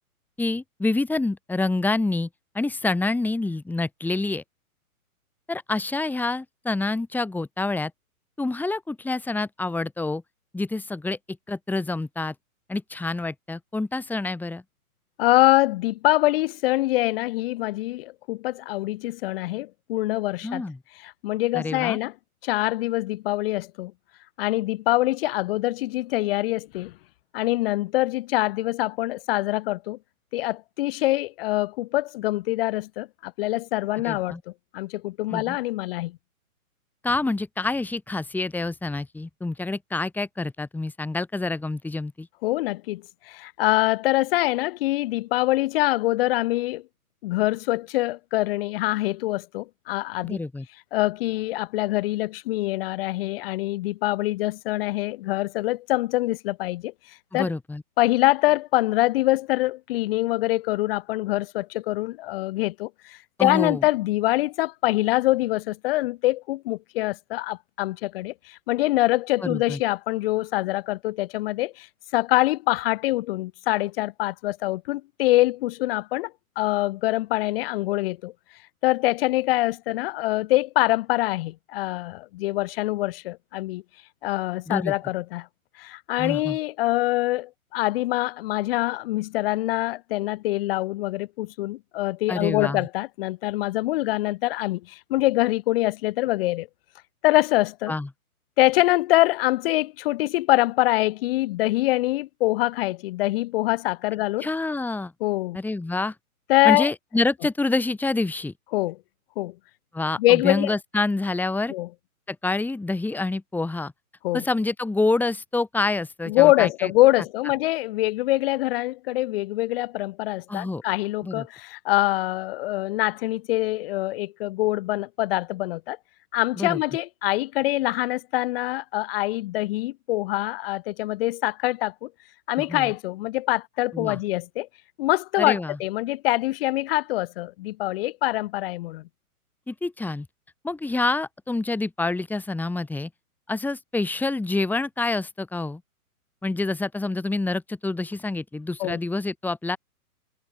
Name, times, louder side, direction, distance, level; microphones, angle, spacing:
voice 1, 0.4-2.3 2.5-4.4 5.5-7.9 8.4-10.2 10.5-11.2 11.5-12.3 12.7-14.6 20.4-20.8 21.5-22.0 34.0-34.4 35.3-35.6 37.0-42.3 50.2-50.7 57.3-57.8 63.4-63.8 69.4-69.8 84.7-84.9 86.2-86.6 92.3-92.9 97.9-98.1 104.4-105.1 105.5-106.1 106.6-108.5 109.9-111.7 112.3-113.9 114.3-116.9 120.5-120.8 121.2-121.5 126.6-126.8 132.6-132.9 133.9-134.2 135.4-135.8 139.7-140.3 140.6-143.1 143.5-145.8 146.4-149.8, left 2 dB, 5° left, 3.0 m, -27 dB
voice 2, 15.2-20.6 21.0-22.1 22.4-23.9 24.4-26.9 27.3-30.0 30.3-34.4 34.7-36.2 42.4-46.8 47.2-50.4 50.9-56.9 57.3-57.5 58.0-71.9 72.1-78.3 78.8-83.8 84.2-85.5 85.8-96.7 97.2-97.9 98.6-104.5 105.2-105.6 106.5-106.9 108.7-109.0 109.4-109.5 110.2-110.7 111.7-111.9 114.2-114.5 116.3-126.0 126.3-132.1 132.5-134.7 135.0-139.1 148.8-149.0, left 18 dB, 40° left, 2.5 m, -24 dB
hypercardioid pair, 130°, 44 cm